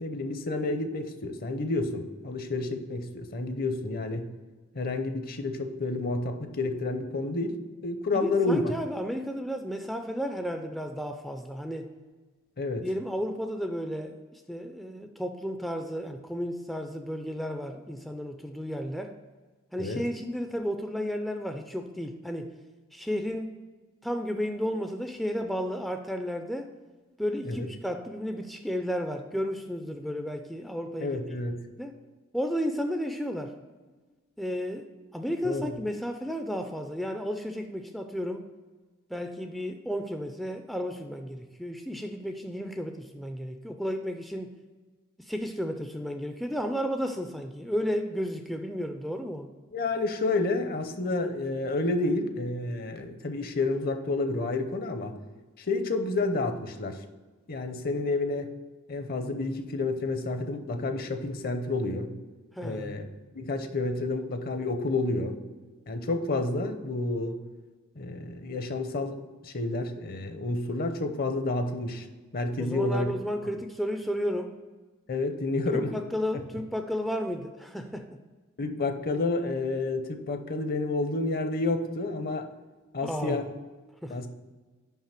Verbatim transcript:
Ne bileyim bir sinemaya gitmek istiyorsan gidiyorsun. Alışverişe gitmek istiyorsan gidiyorsun. Yani herhangi bir kişiyle çok böyle muhataplık gerektiren bir konu değil. Kuralları sanki var. Abi Amerika'da biraz mesafeler herhalde biraz daha fazla. Hani evet. Diyelim Avrupa'da da böyle işte e, toplum tarzı, yani komünist tarzı bölgeler var. İnsanların oturduğu yerler. Hani evet. Şehir içinde de tabii oturulan yerler var. Hiç yok değil. Hani şehrin tam göbeğinde olmasa da şehre bağlı arterlerde böyle iki üç evet. katlı birbirine bitişik evler var. Görmüşsünüzdür böyle belki Avrupa'ya evet, gittiğinizde. Evet. Orada da insanlar yaşıyorlar. Ee, Amerika'da evet. sanki mesafeler daha fazla. Yani alışveriş etmek için atıyorum belki bir on kilometre araba sürmen gerekiyor. İşte işe gitmek için yirmi kilometre sürmen gerekiyor. Okula gitmek için sekiz kilometre sürmen gerekiyor. Devamlı arabadasın sanki. Öyle gözüküyor. Bilmiyorum, doğru mu? Yani şöyle aslında e, öyle değil. E, tabii iş yerin uzakta olabilir, o ayrı konu ama şeyi çok güzel dağıtmışlar. Yani senin evine en fazla bir iki kilometre mesafede mutlaka bir shopping center oluyor. E, birkaç kilometrede mutlaka bir okul oluyor. Yani çok fazla bu e, yaşamsal şeyler, e, unsurlar çok fazla dağıtılmış. Merkezi o zaman olarak... abi o zaman kritik soruyu soruyorum. Evet, dinliyorum. Türk bakkalı, Türk bakkalı var mıydı? Türk bakkalı, e, Türk bakkalı benim olduğum yerde yoktu ama Asya, Asya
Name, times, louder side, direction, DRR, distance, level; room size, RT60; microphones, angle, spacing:
voice 1, 0.0-4.3 4.7-7.6 7.8-8.7 12.6-12.9 19.8-20.0 27.5-27.7 31.0-31.6 35.4-35.7 49.7-55.1 55.6-57.0 57.5-58.5 58.9-62.1 62.6-63.1 63.3-65.4 65.9-67.4 68.0-69.2 69.4-72.1 72.3-73.1 73.4-73.5 75.1-75.9 78.6-82.5 82.9-83.5 84.1-84.3, left 2 dB, 45° left, 7 dB, 0.7 m, -30 dB
voice 2, 8.1-11.9 12.8-19.1 19.7-22.5 22.9-23.6 24.0-26.7 27.2-31.2 31.8-31.9 32.3-33.5 34.4-38.4 39.1-44.5 45.3-49.5 62.5-63.0 72.6-74.6 75.7-78.1 83.0-83.4 84.0-84.1, equal, ahead, 5 dB, 0.4 m, -33 dB
5.6 x 5.4 x 5.8 m, 1.3 s
head